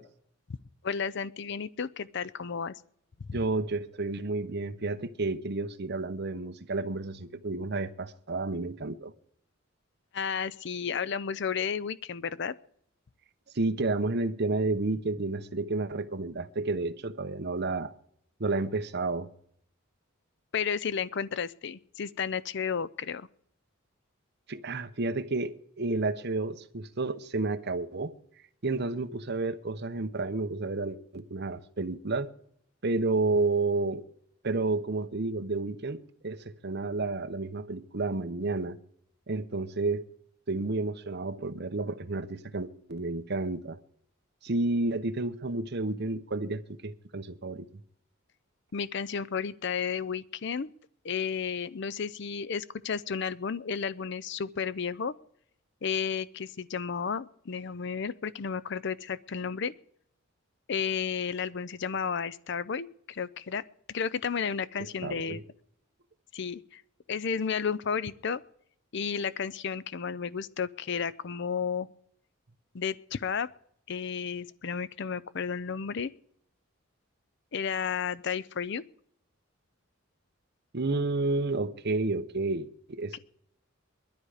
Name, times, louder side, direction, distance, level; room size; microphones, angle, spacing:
voice 1, 0.8-2.8 3.3-3.4 10.1-12.5 20.5-23.3 48.7-50.7 51.0-55.1 55.8-59.7 60.7-63.6 63.9-65.4 66.3-66.8 67.1-68.4 68.9-71.9 72.7-73.5 73.9-76.1 77.5-78.8 83.1-83.2, left 6 dB, 55° left, 0.5 m, -32 dB
voice 2, 3.3-9.1 13.5-17.9 18.4-19.3 24.5-28.1 28.6-32.3 32.8-34.0 34.4-38.8 39.3-40.0 40.5-43.8 44.4-47.7 65.0-65.4 80.7-83.2, right 3 dB, 50° right, 0.8 m, -31 dB
20.0 x 12.5 x 4.9 m
head